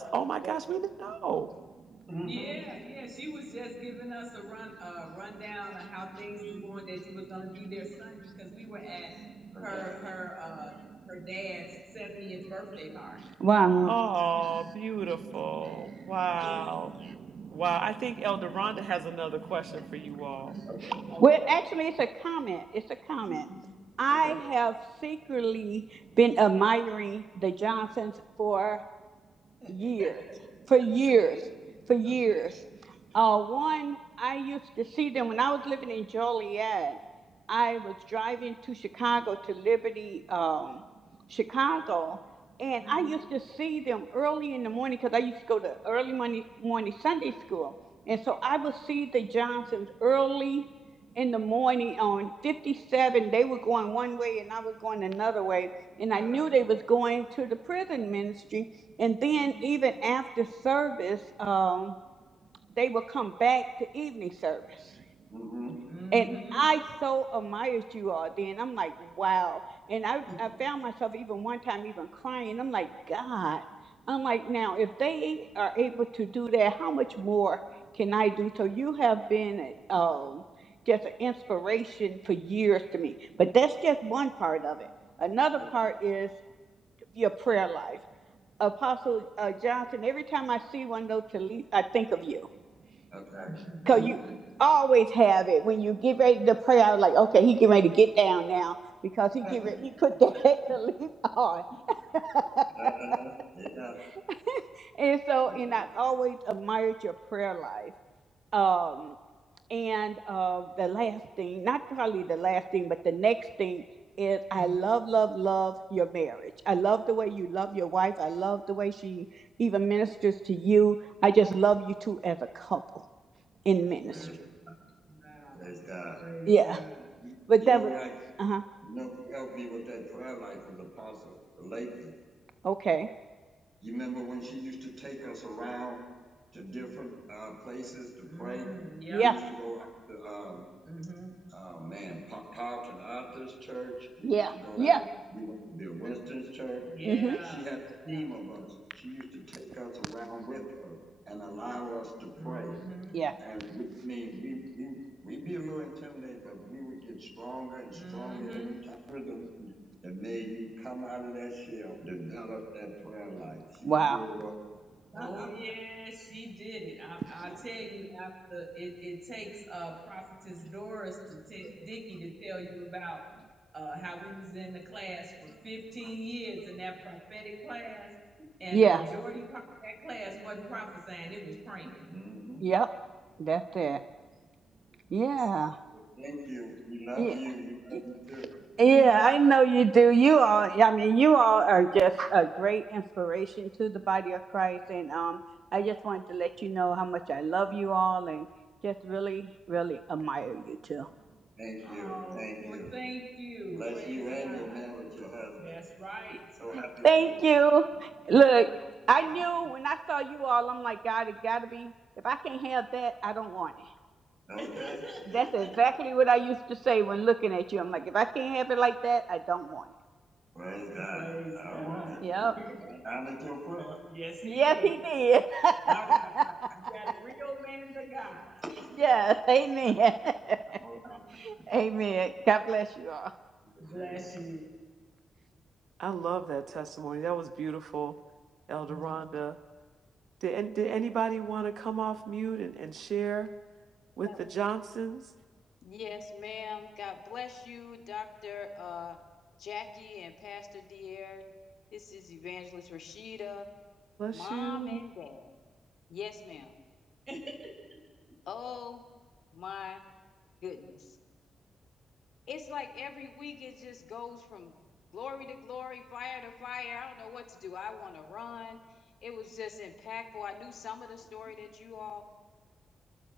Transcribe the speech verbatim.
Oh my gosh, we didn't know. Yeah, yeah. She was just giving us a run, uh, rundown of how things was going. That she was gonna be there Sunday because we were at her her uh her dad's seventieth birthday party. Wow. Oh, beautiful. Wow. Wow. I think Elder Rhonda has another question for you all. Well, actually, it's a comment. It's a comment. I have secretly been admiring the Johnsons for years, for years, for years. Uh, one, I used to see them when I was living in Joliet. I was driving to Chicago, to Liberty, um, Chicago, and I used to see them early in the morning because I used to go to early morning, morning Sunday school. And so I would see the Johnsons early in the morning on fifty-seven. They were going one way and I was going another way. And I knew they was going to the prison ministry. And then even after service, um, they would come back to evening service. Mm-hmm. And I so admired you all then. I'm like, wow. And I, I found myself even one time even crying. I'm like, God. I'm like, now, if they are able to do that, how much more can I do? So you have been um, just an inspiration for years to me. But that's just one part of it. Another part is your prayer life. Apostle uh, Johnson, every time I see one of those Talith, I think of you. Okay. Because you always have it. When you get ready to pray, I was like, okay, he get ready to get down now because he get ready, he put that Talith on. And so, and I always admired your prayer life. Um, and uh, the last thing, not probably the last thing, but the next thing is I love, love, love your marriage. I love the way you love your wife. I love the way she even ministers to you. I just love you two as a couple in ministry. Praise God. Yeah. But that was, uh-huh. You know, who helped me with that prayer life was Apostle lately. Okay. You remember when she used to take us around to different uh, places to pray? Mm-hmm. Yeah. Yeah. Used to go to, um, mm-hmm. oh man, Carlton Arthur's church. Yeah. Yeah. We went to Bill Winston's church. Yeah. Mm-hmm. She had a team of us. She used to take us around with her and allow us to pray. Mm-hmm. Yeah. And we, I mean, we, we, we'd be a little intimidated, but we would get stronger and stronger mm-hmm. every time. That made you come out of that shell, develop that prayer life. She wow. Oh, yeah, she did it. I, I tell you, after it, it takes uh, Prophetess Doris to take Dickie to tell you about uh, how we was in the class for fifteen years in that prophetic class. And yeah. the majority of that class wasn't prophesying, it was praying. Mm-hmm. Yep, that's it. Yeah. Thank you. We love yeah. you. We love you too. Yeah, I know you do. You all, I mean, you all are just a great inspiration to the body of Christ. And um, I just wanted to let you know how much I love you all and just really, really admire you too. Thank you. Oh, thank you. Well, thank you. Bless you and your marriage, your husband. That's right. So happy. Thank you. Look, I knew when I saw you all, I'm like, God, it got to be, if I can't have that, I don't want it. Okay. That's exactly what I used to say when looking at you. I'm like, if I can't have it like that, I don't want it. Praise God. Praise God. Yep. I'm at your foot. Yes, he yes, did. He did. Got a real man to God. Yes, amen. Amen. God bless you all. Bless you. I love that testimony. That was beautiful, Elder Rhonda. Did, did anybody want to come off mute and, and share with the Johnsons? Yes, ma'am. God bless you, Doctor Uh, Jackie and Pastor Dier. This is Evangelist Rashida. Bless Mom you. And Dad. Yes, ma'am. Oh, my goodness. It's like every week it just goes from glory to glory, fire to fire. I don't know what to do. I want to run. It was just impactful. I knew some of the story that you all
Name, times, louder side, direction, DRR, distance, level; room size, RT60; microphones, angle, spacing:
voice 1, 0.0-1.5 13.9-16.9 17.5-20.6 236.0-238.2 238.7-239.6 240.4-243.5 244.2-245.3 254.2-255.0, right 8 dB, 80° right, 12 dB, 1.0 m, -32 dB
voice 2, 2.1-9.1 9.5-10.7 11.0-11.6 11.9-13.2 16.4-16.6 20.7-21.2 23.3-23.7 24.1-24.4 29.6-30.1 31.1-31.6 32.1-32.2 42.8-43.1 56.2-56.5 59.3-59.5 65.3-66.6 70.3-70.4 85.5-85.7 93.1-94.4 99.4-99.9 102.8-104.0 105.5-105.8 114.6-114.7 123.9-124.7 125.0-128.1 128.8-132.1 133.8-136.0 136.5-145.0 145.3-147.8 148.0-151.0 151.3-159.7 160.0-164.5 165.1-173.2 173.7-178.1 178.6-182.6 185.9-188.5 188.8-189.4 189.8-190.0 201.6-207.4 208.3-208.6 209.2-209.3 214.5-215.7 220.5-224.9 225.9-226.5 226.9-229.1 230.8-231.2 231.6-231.7 233.6-234.6 238.8-239.2 257.3-257.7, right 1 dB, 35° right, 2 dB, 7.2 m, -41 dB
voice 3, 13.4-13.9 16.4-16.5 17.3-17.6 20.1-20.6 21.2-22.8 23.1-23.4 24.0-24.7 25.0-28.1 28.4-28.8 29.7-30.1 30.7-31.4 31.9-32.6 33.1-37.0 37.5-40.8 41.3-42.2 42.6-47.7 48.1-50.6 51.2-55.7 56.0-58.6 59.0-61.9 62.8-63.6 63.9-64.9 66.1-66.3 66.5-69.6 69.9-73.6 74.1-77.6 78.0-80.4 80.9-84.9 85.2-86.3 87.2-88.0 88.6-92.5 93.9-94.2 94.6-98.7 99.1-99.7 100.0-101.1 101.4-101.6 102.2-102.7 104.5-107.9 108.5-109.1 109.7-113.8 114.2-119.2 119.6-121.0 121.2-122.8 123.7-124.3 126.5-126.8 127.5-127.9 128.4-128.6 132.6-133.1 139.1-139.3 144.2-145.0 147.0-147.4 153.1-153.3 163.8-164.2 178.7-179.0 182.6-182.9 183.4-184.0 185.1-185.8 187.2-187.3 188.8-195.4 195.7-198.5 198.8-201.1 207.0-208.7 209.1-211.9 212.2-213.7 215.3-219.9 222.2-222.5 224.4-226.4 229.0-230.8 231.4-233.3, right 6 dB, 55° right, 11 dB, 0.8 m, -27 dB
voice 4, 245.8-249.2 249.6-251.5 251.9-253.7 254.3-255.5 256.1-256.7 258.5-259.1 259.5-260.0 260.6-261.2 262.5-264.7 265.1-272.2, left 7 dB, 80° left, 9 dB, 2.7 m, -42 dB
29.0 x 22.5 x 8.1 m, 1.5 s
wide cardioid pair, 125°, 0 cm